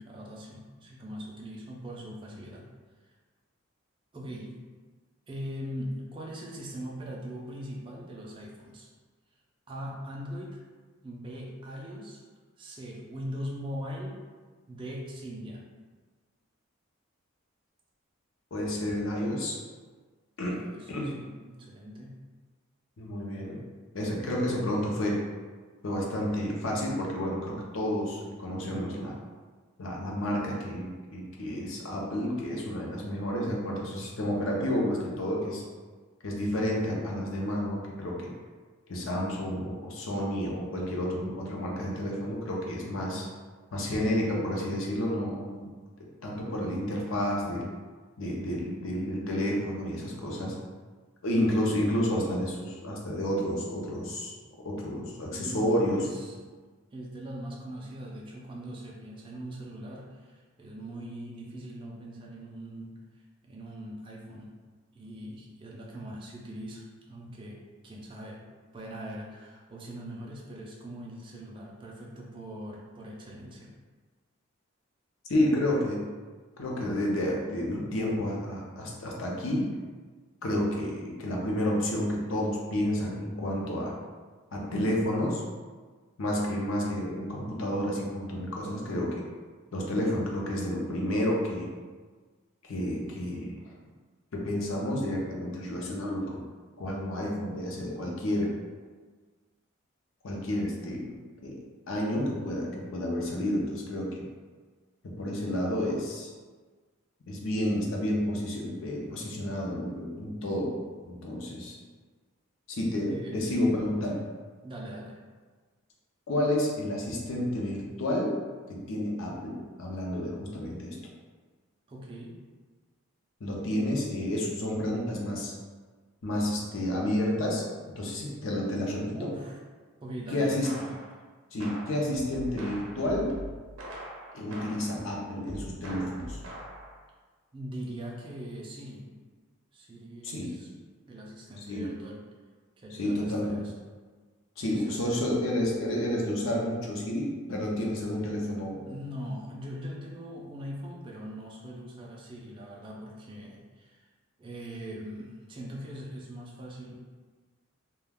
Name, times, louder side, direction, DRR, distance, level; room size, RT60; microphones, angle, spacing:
voice 1, 0.0-2.7 3.0-3.1 4.1-4.6 5.3-8.9 9.7-10.6 11.0-12.2 12.6-14.2 14.7-15.6 20.4-22.2 55.3-56.3 56.9-64.5 64.9-68.4 68.7-73.7 113.1-114.0 114.6-115.2 121.9-122.4 129.1-129.6 130.0-131.0 137.5-139.1 139.7-140.7 141.1-142.2 142.8-143.7 144.6-145.3 148.9-154.1 154.4-156.9, equal, 25° right, -3 dB, 0.3 m, -41 dB
voice 2, 18.5-19.6 20.4-20.6 20.9-21.2 23.0-23.6 23.9-25.2 25.8-29.2 29.8-35.6 36.2-38.3 38.9-43.3 43.7-45.7 46.0-47.7 48.2-50.5 51.2-54.3 54.6-56.0 75.3-76.1 76.6-79.7 80.4-84.0 84.5-85.4 86.2-89.2 89.7-91.7 92.7-93.5 94.3-96.4 96.8-98.5 100.2-101.1 101.4-101.6 101.9-104.2 105.2-106.3 107.3-110.8 111.0-111.8 112.7-114.2 116.3-118.4 118.7-121.0 123.4-125.5 126.2-129.3 130.3-130.7 131.5-133.3 134.3-136.4 140.2-140.5 141.6-141.8 142.9-143.6 144.6-148.9, left 1 dB, 65° left, -2 dB, 0.6 m, -30 dB
sound 1, 130.6-131.2 131.6-135.0 135.5-137.0, equal, 75° right, 0.6 m, -42 dB
2.3 x 2.2 x 3.3 m, 1.4 s
head